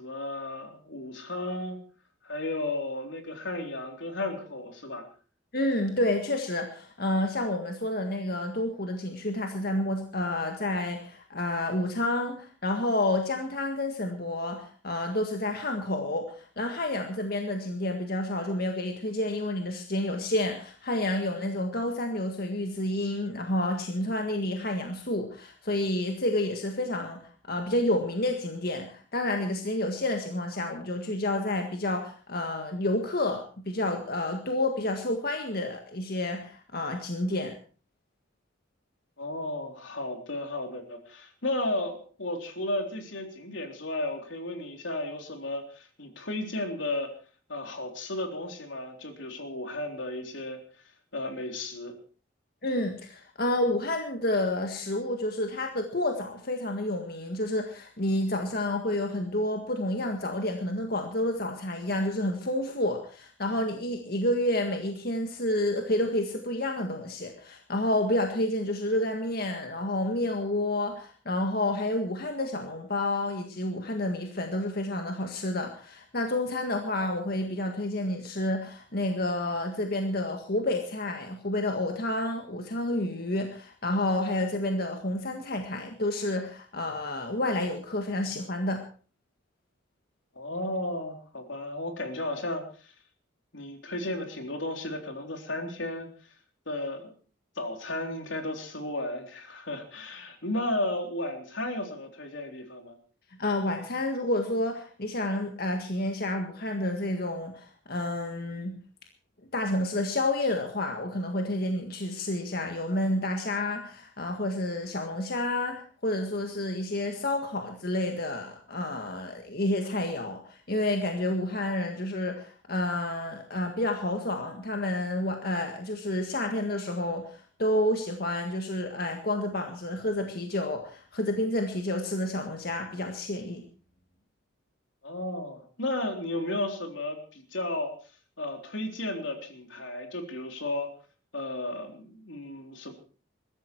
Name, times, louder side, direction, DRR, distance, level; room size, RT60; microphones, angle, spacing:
voice 1, 0.0-1.8 2.2-5.1 39.2-47.1 47.5-50.6 51.1-52.0 90.4-92.9 93.5-96.1 96.7-97.1 97.6-103.0 135.0-137.9 138.4-140.9 141.3-142.9, left 1 dB, 75° left, 4 dB, 3.8 m, -34 dB
voice 2, 5.5-37.6 52.6-88.8 103.4-108.8 109.5-133.6, left 1 dB, 55° left, 4 dB, 1.8 m, -29 dB
22.0 x 13.0 x 4.7 m, 0.40 s
head